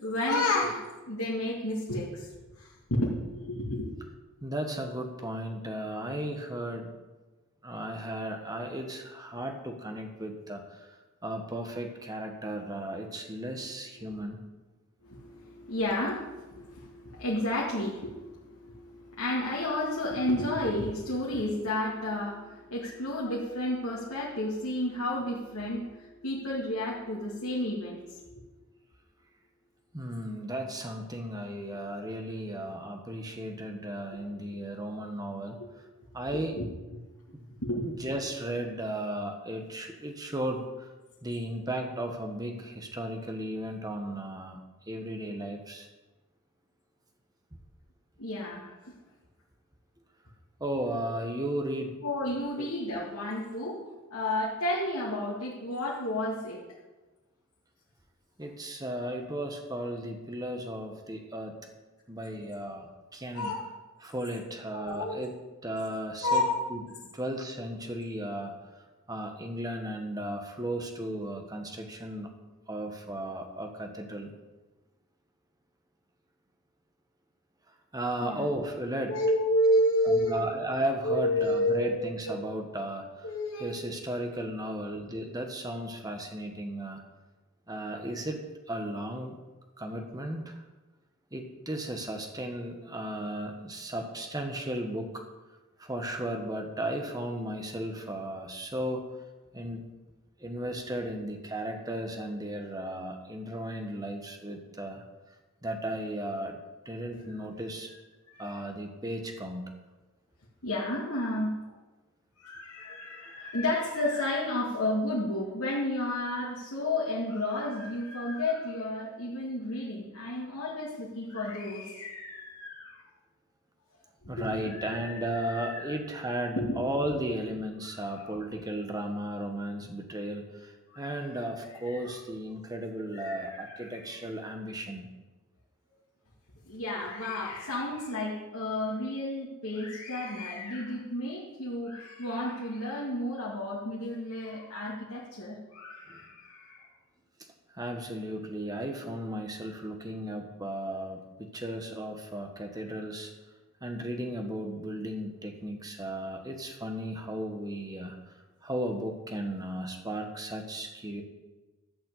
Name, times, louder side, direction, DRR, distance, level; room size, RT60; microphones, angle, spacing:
voice 1, 0.0-2.3 2.6-3.9 14.0-14.1 15.0-28.5 34.1-34.2 35.6-35.7 36.5-37.0 37.6-37.9 48.2-48.9 52.0-53.8 54.1-56.8 63.3-63.6 64.7-65.3 66.2-66.6 78.2-78.6 79.1-80.4 81.0-82.0 82.3-82.4 83.2-83.8 107.2-107.4 108.3-108.4 110.6-111.5 112.4-123.0 124.2-125.9 126.6-126.8 127.8-128.2 130.9-131.1 131.8-132.0 133.1-134.0 136.7-146.9, left 1 dB, 75° left, -5 dB, 2.3 m, -31 dB
voice 2, 4.4-6.9 7.6-11.0 11.2-14.4 29.9-35.6 36.1-36.6 37.3-37.5 37.8-40.9 41.2-44.6 44.9-45.9 50.6-52.0 52.6-52.7 58.4-61.6 62.1-62.9 63.1-63.5 64.0-65.3 65.6-66.4 66.7-68.5 69.1-72.3 72.7-74.3 77.9-79.2 80.0-83.3 83.6-87.0 87.7-89.4 89.8-90.6 91.3-95.1 95.8-99.1 99.5-99.8 100.4-105.0 105.6-107.9 108.4-109.6 124.3-135.1 146.1-146.2 147.7-153.3 153.8-158.3 158.6-161.2, right 1 dB, 15° right, 4 dB, 1.4 m, -35 dB
12.5 x 5.7 x 8.4 m, 1.2 s
head